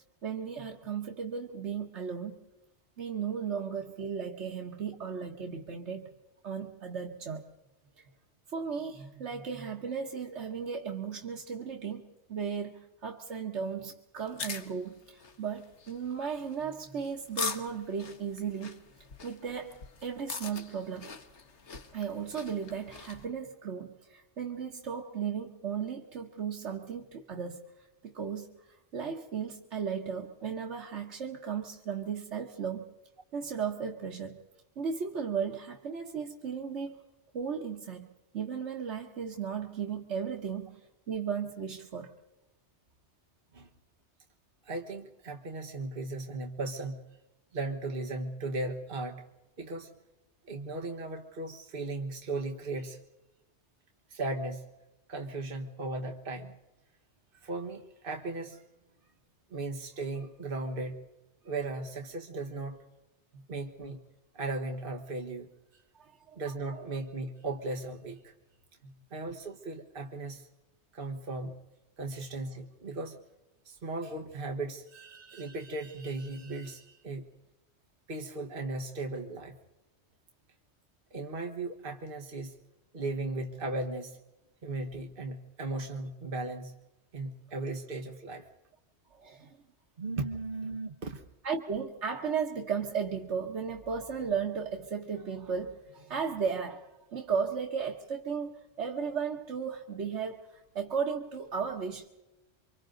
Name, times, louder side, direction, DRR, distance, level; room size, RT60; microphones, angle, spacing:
voice 1, 0.2-2.4 3.0-6.1 6.4-7.4 8.0-8.1 8.5-12.0 12.3-18.8 19.2-21.1 21.9-32.9 33.3-34.5 34.8-37.0 37.3-42.1 63.3-63.4 65.9-66.4 68.8-68.9 89.1-89.6 91.4-102.1, right 6 dB, 90° right, 1 dB, 1.6 m, -35 dB
sound 1, 14.2-23.3, left 5 dB, 85° left, 1.6 m, -42 dB
voice 2, 44.6-47.1 47.5-49.2 49.6-49.9 50.5-53.0 54.1-54.7 55.1-56.6 57.4-58.6 59.5-61.0 61.4-62.8 63.5-64.0 64.3-65.5 66.4-68.3 69.1-70.5 70.9-71.6 72.0-73.2 73.6-77.3 78.1-79.5 81.1-82.5 82.9-84.2 84.6-86.8 87.1-88.5 90.0-91.2, right 2 dB, 55° right, 1 dB, 1.6 m, -37 dB
29.0 x 24.5 x 3.9 m, 0.99 s
omnidirectional pair, 1.1 m